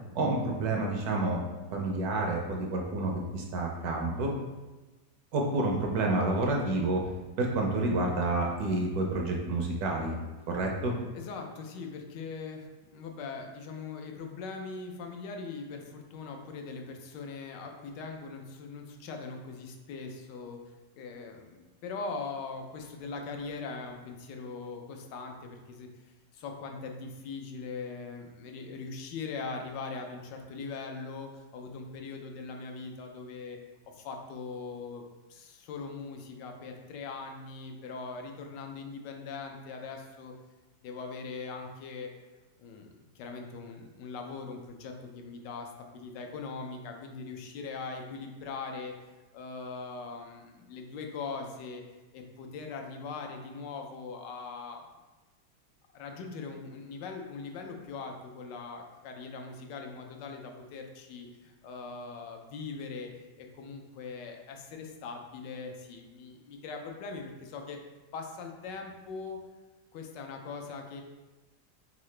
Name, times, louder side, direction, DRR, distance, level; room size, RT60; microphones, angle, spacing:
voice 1, 0.1-1.4 1.7-4.3 5.3-7.0 7.4-10.1 10.5-11.0, right 2 dB, 70° right, 1 dB, 1.0 m, -29 dB
voice 2, 11.1-20.6 20.9-33.6 33.8-35.0 35.3-40.3 40.8-42.1 42.6-48.9 49.3-51.8 52.1-54.8 55.9-63.1 63.4-67.8 68.1-69.4 69.9-71.0, left 4 dB, 85° left, 3 dB, 1.2 m, -41 dB
3.8 x 3.7 x 3.2 m, 1.2 s
omnidirectional pair, 1.9 m